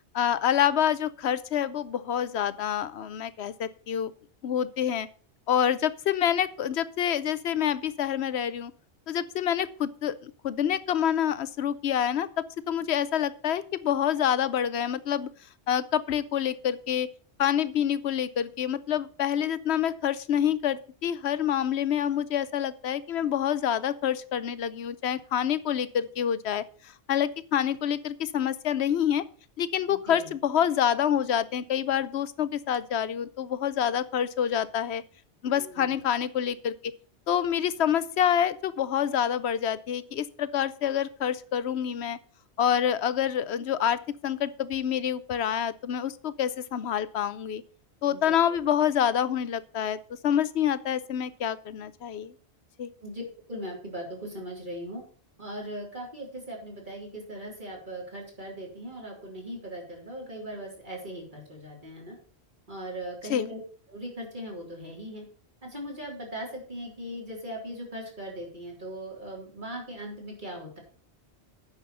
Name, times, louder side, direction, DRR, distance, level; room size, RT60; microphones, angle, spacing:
voice 1, 0.1-4.1 4.4-5.1 5.5-8.7 9.1-15.3 15.7-17.1 17.4-26.6 27.1-29.2 29.6-35.0 35.4-36.9 37.3-42.2 42.6-47.6 48.0-52.3 52.8-52.9 63.3-63.5, left 9 dB, 75° left, 16 dB, 1.0 m, -27 dB
voice 2, 29.9-30.3 35.5-35.9 48.1-48.4 53.0-53.2 53.5-55.0 55.4-62.2 62.7-63.6 63.9-65.2 65.6-70.8, equal, 45° right, -1 dB, 3.9 m, -39 dB
9.2 x 6.0 x 6.6 m, 0.43 s
omnidirectional pair, 1.1 m